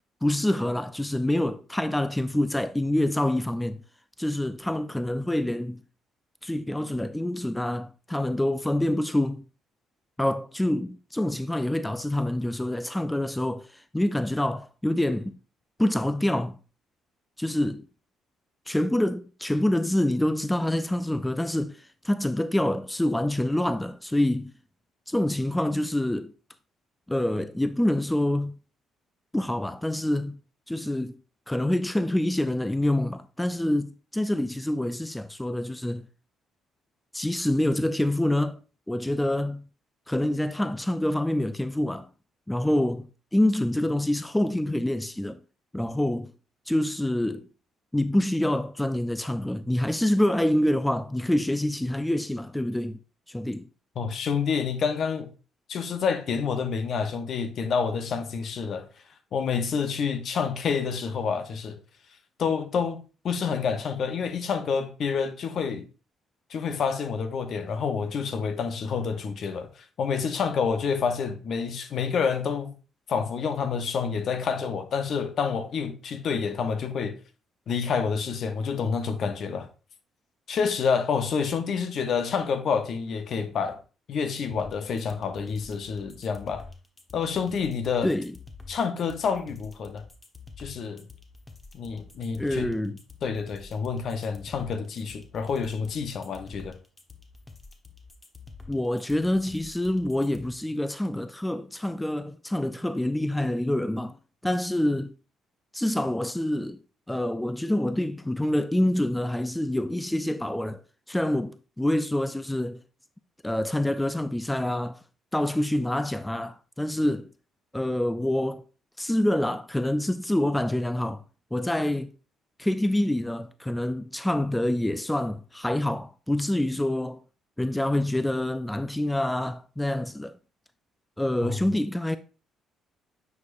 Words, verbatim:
不适合啦，就是没有太大的天赋在音乐造诣方面，就是他们可能会连最标准的音准啊，他们都分辨不出，然后就这种情况也会导致他们有时候在唱歌的时候，你会感觉到有点不着调，就是全部的全部的字你都知道他在唱这首歌，但是他整个调是完全乱的，所以这种情况就是呃也不能说不好吧，但是就是可能会劝退一些人的音乐梦吧。但是在这里，其实我也是想说的，就是即使没有这个天赋呢，我觉得可能你在唱唱歌方面没有天赋嘛，然后音准这个东西是后天可以练习的，然后就是你不需要钻研在唱歌，你还是热爱音乐的话，你可以学习其他乐器嘛，对不对，兄弟？哦，兄弟，你刚刚就是在点我的名啊，兄弟，点到我的伤心事了。我每次去唱 K 的时候啊，就是都都不是很敢唱歌，因为一唱歌，别人就会就会发现我的弱点，然后我就成为当时候的主角了。我每次唱歌，我就会发现每每一个人都仿佛用他们的双眼在看着我，但是当我一去对眼，他们就会离开我的视线，我就懂那种感觉了。确实啊，哦，所以兄弟是觉得唱歌不好听，也可以把乐器玩得非常好的意思是这样吧？那么兄弟，你的对，唱歌造诣如何呢？就是你你觉呃，对对对，想问看一下你唱歌的技术，然后有什么技巧吗？你觉得？我觉得其实我也不是一个唱歌特唱歌唱的特别厉害的一个人吧，但是至少我是呃，我觉得我对普通的音准呢还是有一些些把握的。虽然我不会说就是呃参加歌唱比赛啊，到处去拿奖啊，但是呃我自认啦，可能是自我感觉良好，我在 K T V 里呢，可能唱得也算还好，不至于说人家会觉得难听啊那样子的。呃，哦兄弟，刚才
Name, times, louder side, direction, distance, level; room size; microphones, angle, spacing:
voice 1, 0.2-3.8 4.2-5.8 6.4-9.4 10.2-15.3 15.8-16.6 17.4-17.8 18.7-24.5 25.1-26.3 27.1-28.6 29.3-30.4 30.7-31.2 31.5-36.1 37.1-38.6 38.9-39.6 40.1-42.1 42.5-45.4 45.7-46.3 46.7-47.5 47.9-53.0 53.3-53.7 88.0-88.3 92.4-93.0 98.7-104.2 104.4-105.1 105.7-106.8 107.1-110.8 111.1-112.8 113.4-115.0 115.3-117.3 117.7-118.6 119.0-121.2 121.5-122.1 122.6-127.2 127.6-130.3 131.2-132.2, left 1 dB, 10° left, 0.5 m, -26 dB
voice 2, 54.0-55.3 55.7-58.9 59.3-61.8 62.4-63.0 63.2-65.9 66.5-72.7 73.1-77.2 77.7-79.7 80.5-83.8 84.1-86.6 87.1-88.1 88.7-90.0 90.6-91.0 91.7-92.7 93.2-96.8 131.4-131.6, left 6 dB, 60° left, 0.9 m, -28 dB
sound 1, 84.5-100.5, left 4 dB, 30° left, 1.3 m, -47 dB
9.5 x 5.2 x 2.6 m
hypercardioid pair, 45°, 0 cm